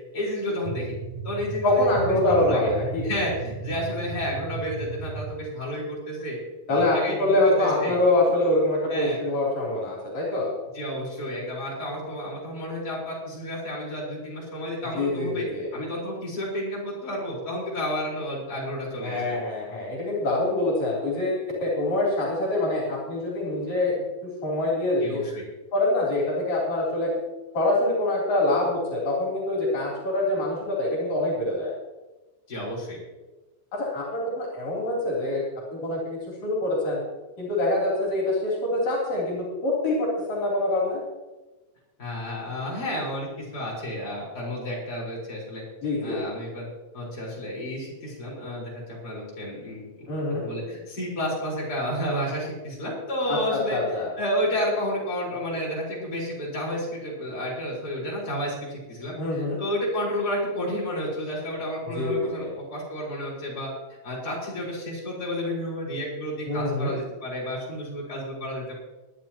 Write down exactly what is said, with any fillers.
এই জিনিসগুলো যখন দেখি তখন এই তখন জিনিসগুলো বেশ আগ্রহটা ভালো আরো লাগে। লাগে নাকি? হ্যাঁ, যে আসলে হ্যাঁ, আগ্রহটা বেড়ে যায় যে না তারা তো বেশ ভালোই করতেছে। তাহলে ভালো আপনি জায়গায় করলে হয়তো করতেছে। আপনারও আসলে ওরকম একটা হ্যাঁ। পরিস্থিতি হওয়ার সম্ভাবনা আছে, তাই তো? জি, অবশ্যই একদম। আর তো আমার তো আমার তখন মনে হয় যে আর কিছুদিন আছে আমি যদি আর দুই তিন মাস সময় দিতাম জি, আমার তো জি, জি, হবে। জি। আমি তখন তো কিছু একটা ইনকাম করতে পারবো। তখন কিন্তু আবার ন আগ্রহটা চলে আসে। হ্যাঁ, হ্যাঁ, হ্যাঁ। এটা কিন্তু দারুণ বলেছেন। ওই যে সময়ের সাথে, সাথে মানে আপনি যদি নিজে একটু সময় দিয়ে জি, দেখে অবশ্যই। করেন না যে এটা থেকে আপনার আসলে সরাসরি কোন একটা লাভ হচ্ছে, তখন কিন্তু ওই যে কাজ করার যে মানসিকতা এটা কিন্তু অনেক বেড়ে যায়। জি, অবশ্যই। আচ্ছা, আপনার কখনো এমন হয়েছে যে আপনি কোন একটা কিছু শুরু করেছেন, কিন্তু দেখা যাচ্ছে যে এটা শেষ করতে চাচ্ছেন কিন্তু করতেই পারতেছেন না কোন কারণে? আ আ হ্যাঁ, অনেক কিছু আছে। আ তার মধ্যে একটা রয়েছে আসলে জি, আ জি। আমি একবার হচ্ছে আসলে এই শিখতেছিলাম। আ দেখা যাচ্ছে আপনার হচ্ছে উম হুম, হুম। কি বলে সি প্লাস প্লাস একটা ভাষা শিখতেছিলাম। তো আচ্ছা, আসলে আচ্ছা, আচ্ছা। আ ওইটা আর কখনো কন মানে দেখা যাচ্ছে একটু বেশি জাভাস্ক্রিপ্ট আরেকটা সরি ওইটা না জাভাস্ক্রিপ্ট শিখতেছিলাম। হুম, হুম। তো ওইটা কন্ট্রোল করা একটু কঠিন মনে হচ্ছিল যে আসলে ওটা আমার জি, কোনভাবে জি, জি। কখনো কষ্টকর মনে হচ্ছে বা আ চাচ্ছি যে ওটা শেষ করতে হলে বিভিন্নভাবে রিঅ্যাক্ট গুলো দিয়ে হুম, কাজ হুম। করা যেতে পারে বা সুন্দর, সুন্দর কাজগুলো করা যেতে পারে।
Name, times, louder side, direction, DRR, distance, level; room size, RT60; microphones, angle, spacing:
voice 1, 0.1-0.9 1.2-2.7 3.0-6.4 6.7-8.0 8.9-9.2 10.7-15.4 15.7-19.4 25.0-25.4 32.5-33.0 42.0-45.6 46.0-46.7 46.9-50.1 50.4-53.8 54.2-63.7 64.0-68.8, equal, 30° left, -4 dB, 5.0 m, -31 dB
sound 1, 0.6-5.4, right 5 dB, 70° right, 1.5 m, -35 dB
voice 2, 1.6-3.1 6.7-10.5 15.0-15.7 19.0-24.0 24.2-25.2 25.7-27.1 27.5-31.7 33.7-35.4 35.7-37.0 37.4-41.0 45.8-46.2 50.1-50.4 53.3-54.1 59.2-59.6 61.9-62.5 66.5-66.9, left 2 dB, 65° left, -5 dB, 4.6 m, -25 dB
21.5 x 11.0 x 3.0 m, 1.1 s
omnidirectional pair, 3.4 m